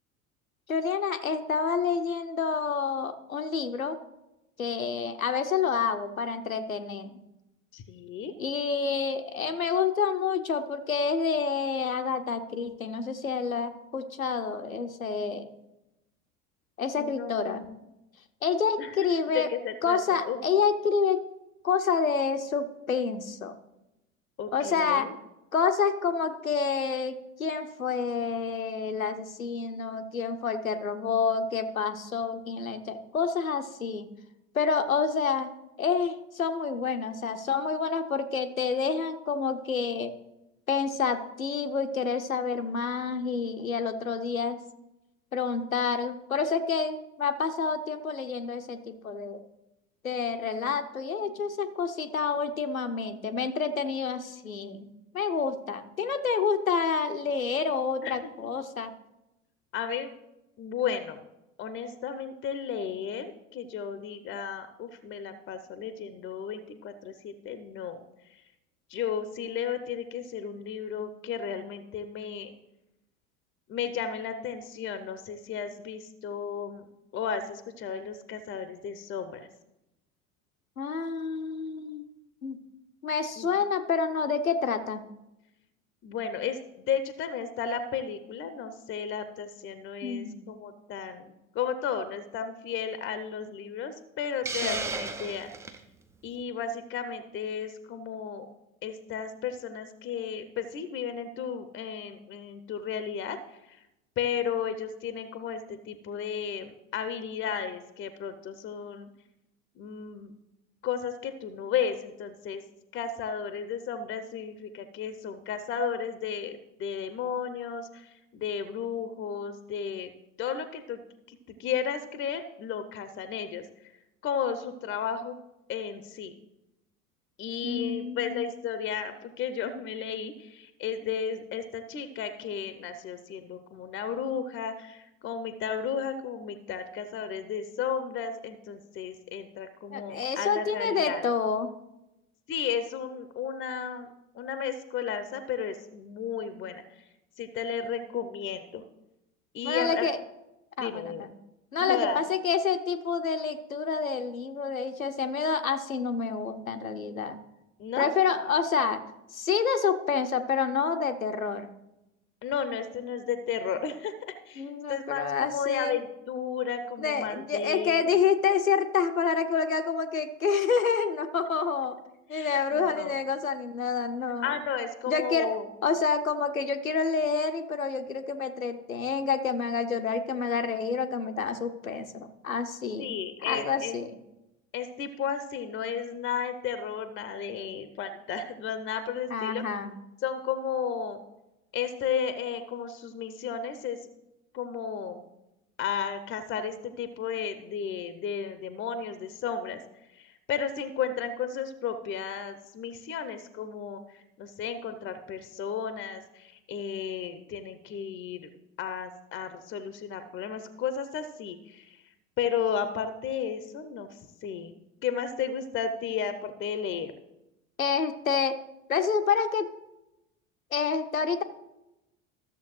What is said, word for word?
Juliana, estaba leyendo un libro que a veces lo hago para entretener. Sí. Y eh, me gusta mucho porque es de Agatha Christie. No sé si lo has escuchado, ese, esa escritora. No. Ella ¿De qué escribe se cosas, trata? Uf, ella escribe cosas de suspenso. O ok. sea, cosas como que quién fue el asesino, quién fue el que robó, qué pasó, quién la echó, cosas así. Pero, o sea, eh, son muy buenas, o sea, son muy buenas porque te dejan como que pensativo y querer saber más y, y al otro día es preguntar. Por eso es que me ha pasado tiempo leyendo ese tipo de, de relato y he hecho esas cositas últimamente. Me he entretenido así. Me gusta. ¿A ti no te gusta leer o otra cosa? A ver, bueno, honestamente leer, que yo diga, uff, me la paso leyendo veinticuatro siete, no. Yo sí leo, tiene que ser un libro que realmente me, me llame la atención. No sé si has visto o has escuchado de Los Cazadores de Sombras. Ah, me suena, pero no, ¿de qué trata? Bueno, es, de hecho también está la película, no sé, la adaptación no es Mm, como tan, como todo, no es tan fiel a los libros, pero te da una idea. Y básicamente es como estas personas que, pues sí, viven en tu, en, en tu realidad, pero ellos tienen como este tipo de habilidades que de pronto son mm, cosas que tú no ves. Entonces, cazadores de sombras significa que son cazadores de, de demonios, de brujos, de todo lo que tú, que tú quieras creer, lo cazan ellos, como su trabajo en sí. Y pues la mm, historia que yo me leí es de esta chica que nació siendo como una bruja, como mitad bruja, como mitad cazadores de sombras, entonces entra como a Eso la tiene de realidad. todo. Sí, es un, una, una mezcolanza, pero es muy buena. Sí te la recomiendo. Y Bueno, lo ahora, que... Ah, dime, bueno, dime. no. No, lo No, que pasa es dale. que ese tipo de lectura del libro, de hecho, ese miedo así no me gusta en realidad. ¿No? Prefiero, o sea, sí de suspenso, pero no de terror. No, no, esto no es de terror. Esto No, es pero más como de así... aventura, como De, más de- es que de... dijiste ciertas palabras que me queda como que, ¿qué? No, ni de bruja, ni de No. cosa, ni nada, Ah, no. no, es Yo quiero, como... o sea, como que yo quiero leer, y- pero yo quiero que me entretenga, que me haga llorar, que me haga reír o que me haga suspenso. Así, Sí, algo es, es, así. es tipo así, no es nada de terror, nada de fantasmas, nada por el estilo. Ajá. Son como, este, eh, como sus misiones es como a cazar este tipo de, de, de demonios, de sombras, pero se encuentran con sus propias misiones, como, no sé, encontrar personas, eh, tienen que ir a, a solucionar problemas, cosas así. Pero aparte de eso, no sé. ¿Qué más te gusta a ti aparte de leer? Este, pero se supone que este, ahorita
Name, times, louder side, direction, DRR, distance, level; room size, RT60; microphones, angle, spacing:
voice 1, 0.7-4.0 4.6-7.2 8.4-15.5 16.8-17.6 18.4-19.5 19.8-21.2 21.6-23.5 24.5-25.1 25.5-34.1 34.5-35.5 35.8-40.1 40.7-44.6 45.3-49.4 50.0-54.9 55.1-58.9 80.8-82.0 82.4-82.6 83.0-85.0 90.0-90.5 94.6-94.9 127.6-128.4 139.9-141.7 149.6-150.2 150.8-151.3 151.7-157.4 158.0-159.0 159.3-161.7 162.7-162.8 164.6-166.0 167.0-172.0 172.3-174.6 175.1-175.5 175.8-183.0 183.4-184.1 189.3-190.0 217.8-218.6 218.9-219.7 220.7-221.4, left 6 dB, 80° left, 8 dB, 0.8 m, -28 dB
voice 2, 7.7-8.3 17.0-17.8 18.8-20.4 24.4-25.1 58.0-58.2 59.7-60.1 60.6-61.2 61.6-68.0 68.9-72.5 73.7-79.5 83.4-83.5 86.0-91.3 91.5-95.5 96.2-98.5 98.8-103.4 104.2-109.1 109.8-110.3 110.8-112.6 112.9-120.1 120.4-121.0 121.3-123.6 124.2-125.4 125.7-126.3 127.4-141.2 142.5-144.1 144.3-146.8 147.4-148.8 149.5-150.1 150.8-151.3 151.8-152.2 157.8-158.1 162.4-164.1 164.5-168.0 172.3-173.2 174.4-175.7 183.0-184.0 184.7-189.6 190.2-191.2 191.7-194.0 194.5-195.3 195.8-199.8 200.1-204.0 204.4-208.5 208.8-212.0 212.4-214.1 214.4-217.1, left 7 dB, 30° left, 11 dB, 0.6 m, -33 dB
Hiss, 94.4-95.8, right 3 dB, 10° right, 0.3 m, -33 dB
13.5 x 7.0 x 3.1 m, 0.91 s
figure-of-eight pair, 70°, 41 cm